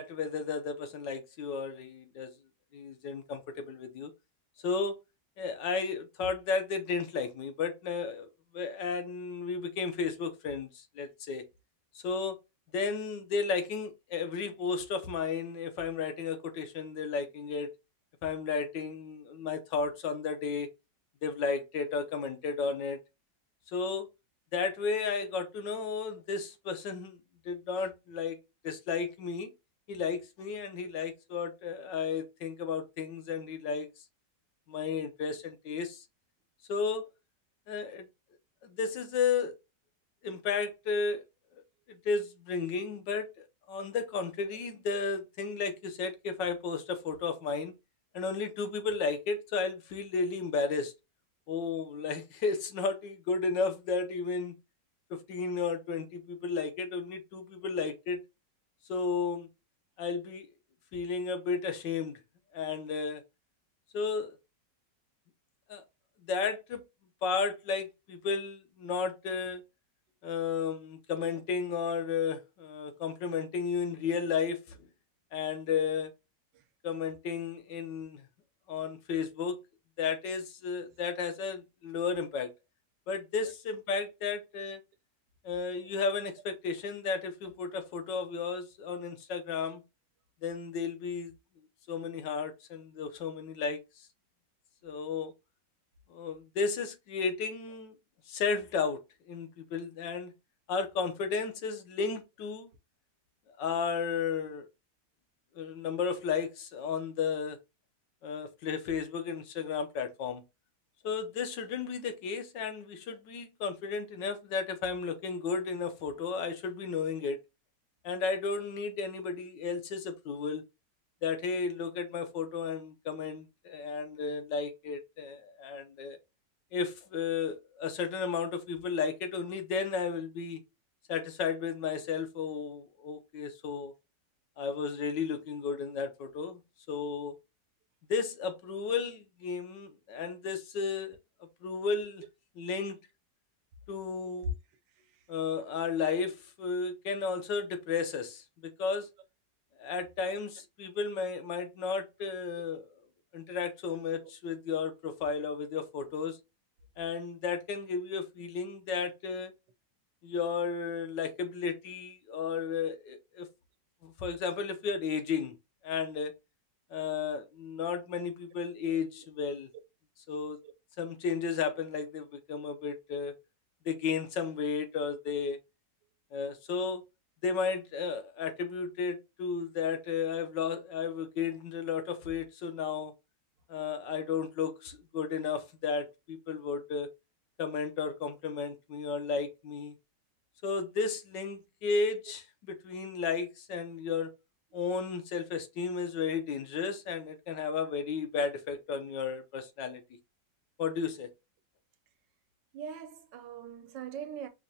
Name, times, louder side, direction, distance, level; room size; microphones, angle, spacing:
voice 1, 0.0-2.3 2.7-4.1 4.6-5.0 5.4-8.3 8.5-11.4 12.0-12.4 12.7-17.7 18.2-20.7 21.2-23.0 23.7-24.1 24.5-28.4 28.6-29.5 29.9-33.9 34.7-36.0 36.7-37.1 37.7-38.1 38.6-39.5 40.2-41.2 41.9-47.7 48.1-50.9 51.5-54.5 55.1-58.2 58.9-59.5 60.0-60.5 60.9-62.2 62.5-63.2 63.9-64.4 65.7-65.8 66.2-66.8 67.2-69.6 70.2-74.8 75.3-76.1 76.8-78.2 78.7-79.6 80.0-82.5 83.1-84.8 85.4-89.8 90.4-91.3 91.9-93.8 94.8-95.3 96.1-97.9 98.3-99.0 99.3-100.3 100.7-102.7 103.6-104.7 105.5-107.6 108.2-110.4 111.0-117.4 118.0-120.6 121.2-126.2 126.7-130.6 131.1-133.9 134.6-136.6 136.9-137.3 138.1-141.2 141.6-142.2 142.6-143.0 143.9-144.5 145.3-149.1 149.8-152.9 153.3-156.4 157.0-159.5 160.2-163.5 164.0-165.5 165.8-166.3 166.9-169.7 170.3-170.6 171.0-173.3 173.8-175.6 176.3-177.0 177.4-183.1 183.7-187.1 187.6-189.9 190.6-194.3 194.7-200.0 200.8-201.3, left 5 dB, 80° left, 1.5 m, -33 dB
voice 2, 202.7-204.5, right 8 dB, 80° right, 1.4 m, -42 dB
5.2 x 2.2 x 2.7 m
omnidirectional pair, 1.9 m